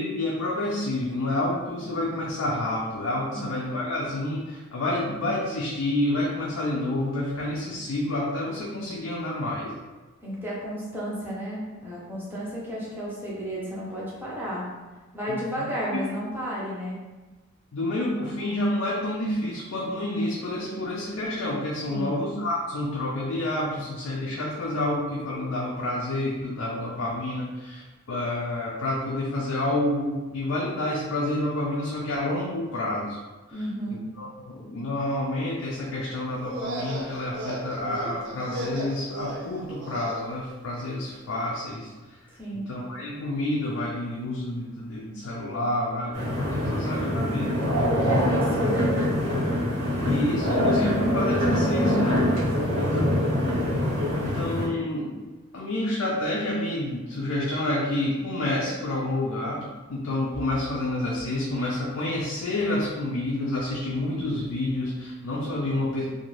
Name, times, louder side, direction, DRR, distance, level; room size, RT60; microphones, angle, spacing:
voice 1, 0.0-9.7 15.3-15.4 17.7-33.2 33.5-41.9 42.5-47.6 50.0-52.2 52.8-53.1 54.2-55.1 55.5-59.6 59.9-66.0, left 1 dB, 75° left, -4 dB, 0.4 m, -29 dB
voice 2, 10.2-14.7 15.1-17.0 21.9-22.2 33.5-34.0 42.4-42.7 47.8-49.0 52.5-53.0, equal, 10° right, -6 dB, 0.6 m, -32 dB
sound 1, 36.4-40.2, right 1 dB, 55° right, 0.4 m, -35 dB
sound 2, 46.1-54.7, left 1 dB, 90° right, 0.8 m, -24 dB
2.5 x 2.2 x 3.1 m, 1.2 s
head